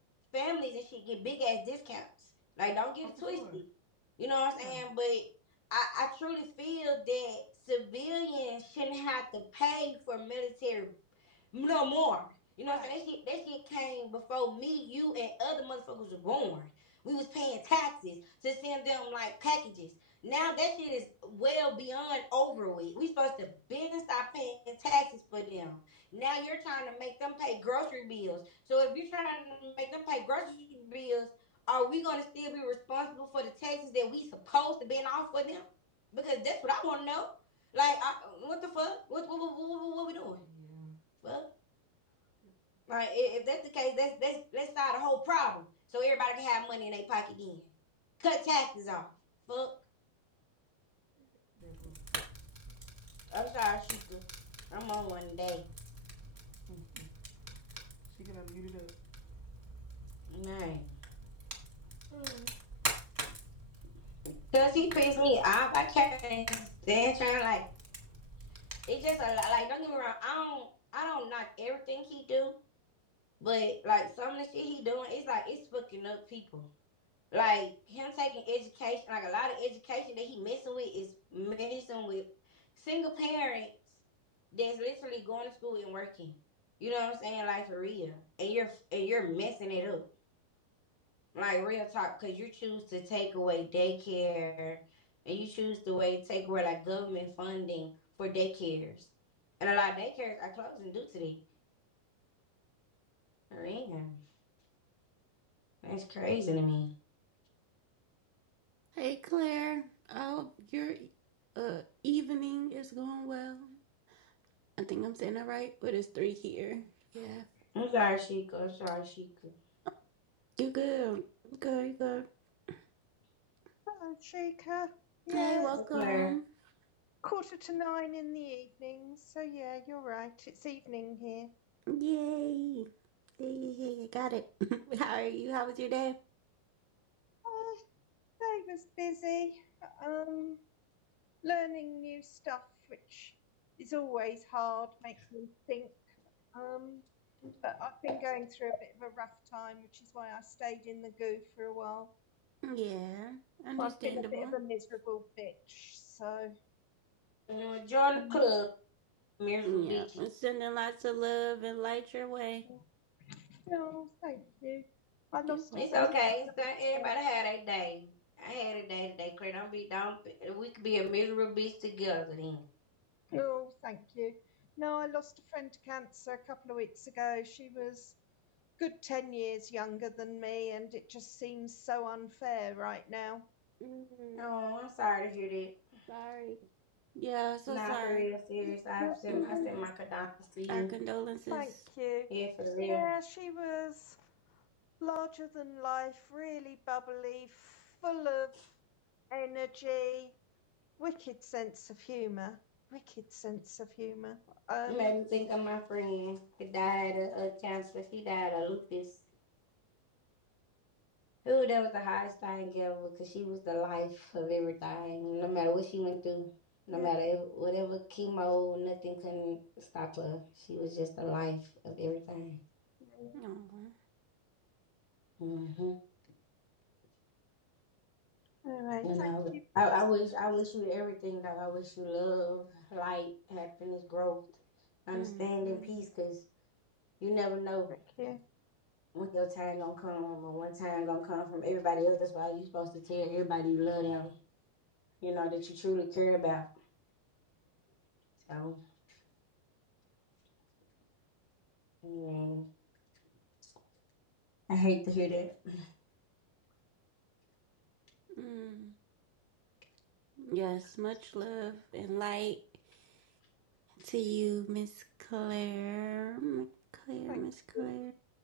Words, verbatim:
families and shit get big ass discounts. Like, don't get it twisted. You know what I'm saying? But I, I truly feel that civilians shouldn't have to pay for military no more. You know what I'm saying? That shit, that shit came before me, you, and other motherfuckers were born. We was paying taxes to send them, like, packages. Now that shit is well beyond over with. We supposed to been and stop paying taxes for them. Now you're trying to make them pay grocery bills. So if you're trying to make them pay grocery bills, are we going to still be responsible for the taxes that we supposed to been off for them? Because that's what I want to know. Like, I, what the fuck? What what what, what, what we doing? Yeah. Fuck. Like, if that's the case, let's, let's, let's start the whole problem so everybody can have money in their pocket again. Cut taxes off. Fuck. I'm sorry, Sheikah. I'm on one day. She can unmute it up. Nice. Cause he pissed me off. I can't stand trying like. It's just a lot. Like, don't get me wrong. I don't. I don't knock everything he do, but like some of the shit he doing, it's like it's fucking up people. Like him taking education, like a lot of education that he messing with is messing with single parents that's literally going to school and working. You know what I'm saying? Like for real, and you're and you're messing it up. Like real talk, because you choose to take away daycare and you choose to way take away like government funding for daycares. And a lot of daycares are closing due to that. Real. That's crazy to me. Hey Claire, I hope your uh, evening is going well. I think I'm saying that right, but it's three here. Yeah. I'm sorry, Sheikah. I'm sorry, Sheikah. You good? You good? You good? Hello, Sheikah. Yeah. Hey, welcome. Quarter to nine in the evening, so yeah, you're right. It's evening here. Yay! Yay! Yay! Got it. How are you? How was your day? Uh, day was busy. Um, learning new stuff, which is always hard. Makes me think. Um. But I've been going through a bit of a rough time, which is why I stayed in the goo for a while. Yeah, understandable. I've been a bit of a miserable bitch, so. You enjoy the club. Miserable yeah, bitch. I'm sending lots of love and light your way. Oh, thank you. I lost it's okay. It's not everybody had a day. I had a day today, Claire. Don't be, don't. We could be a miserable bitch together then. Oh, thank you. No, I lost a friend to cancer a couple of weeks ago. She was a good ten years younger than me, and it just seems so unfair right now. Mm-hmm. Oh, I'm sorry to hear that. Sorry. Yeah, so Not sorry. Real serious. I send, I send my condolences to you. Our condolences. Thank you. Yeah, for real. Yeah, she was larger than life, really bubbly, full of energy, wicked sense of humour. Wicked sense of humour. Um, made me think of my friend. She died of uh, cancer. She died of lupus. Ooh, that was the hardest thing ever because she was the life of everything. No matter what she went through, no yeah. matter whatever chemo, nothing couldn't stop her. She was just the life of everything. Mm-hmm. Mm-hmm. All right, and thank I, you. I, I wish I wish you everything though. I wish you love, light, happiness, growth, understanding, mm-hmm. peace, because you never know yeah. when your time gonna come or when time gonna come from everybody else. That's why you're supposed to tell everybody you love them, you know, that you truly care about. So, yeah. I hate to hear that. Mm. Yes, much love and light to you, Miss Claire. Miss Claire, Miss Claire.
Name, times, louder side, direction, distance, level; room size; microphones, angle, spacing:
voice 1, 0.3-2.1 2.6-3.6 4.2-5.2 5.7-10.9 11.5-12.3 12.6-16.7 17.0-18.2 18.4-19.9 20.2-31.3 31.7-35.6 36.1-37.3 37.7-40.4 41.2-41.4 42.9-45.6 45.9-47.7 48.2-49.1 49.5-49.7 53.3-54.2 54.7-55.6 60.3-61.0 64.5-67.6 68.9-70.7 70.9-72.5 73.4-76.7 77.3-82.2 82.8-83.7 84.5-86.3 86.8-90.0 91.3-94.8 95.3-97.9 98.2-99.0 99.6-101.4 103.5-104.2 105.8-106.9 117.7-119.5 125.9-126.3 147.4-147.5 157.5-158.7 159.4-160.0 165.8-168.1 168.4-172.6 184.4-186.0 187.7-190.3 190.6-190.9 192.3-193.1 204.9-209.1 211.5-216.5 216.9-222.6 225.4-226.0 229.0-234.4 235.1-236.4 237.2-237.9 239.1-244.3 245.2-246.6 248.5-248.8 252.0-252.6 254.7-255.9, left 2 dB, 55° left, 2.0 m, -34 dB
voice 2, 3.0-3.6 4.6-4.8 12.6-13.0 40.4-41.0 42.4-42.5 51.1-52.0 56.7-57.1 58.1-58.9 62.1-62.5 64.0-64.4 64.7-65.0, right 4 dB, 55° right, 1.2 m, -50 dB
Fire, 51.6-69.6, right 2 dB, 25° right, 0.7 m, -45 dB
voice 3, 108.9-111.1 111.6-113.8 114.1-114.3 114.8-117.5 120.6-122.3 122.7-122.8 125.3-126.5 131.9-132.9 133.4-134.4 134.7-136.2 152.6-154.5 159.7-162.6 165.5-165.6 183.8-184.4 186.1-186.6 187.2-188.3 189.3-189.9 190.7-191.8 223.3-223.9 235.1-236.0 258.4-258.9 260.4-262.6 263.0-263.1 264.0-268.1, right 13 dB, 80° right, 2.0 m, -37 dB
voice 4, 123.9-124.9 125.3-125.7 127.2-131.5 137.4-137.8 138.4-140.6 141.4-142.6 143.1-143.3 143.8-145.9 146.5-147.0 147.6-149.9 150.1-152.1 153.8-156.6 158.2-158.4 162.7-162.8 163.3-164.8 165.3-166.2 166.9-167.1 173.3-174.3 174.8-178.1 178.8-183.4 188.6-188.7 189.0-189.7 191.5-192.3 192.8-194.2 195.0-198.5 199.3-200.3 201.0-202.6 202.9-204.4 204.7-205.1 216.9-217.1 223.0-223.4 228.6-229.6 237.9-238.4 267.3-267.5 267.7-267.9, left 13 dB, 80° left, 2.2 m, -39 dB
7.7 x 6.6 x 4.9 m
omnidirectional pair, 4.2 m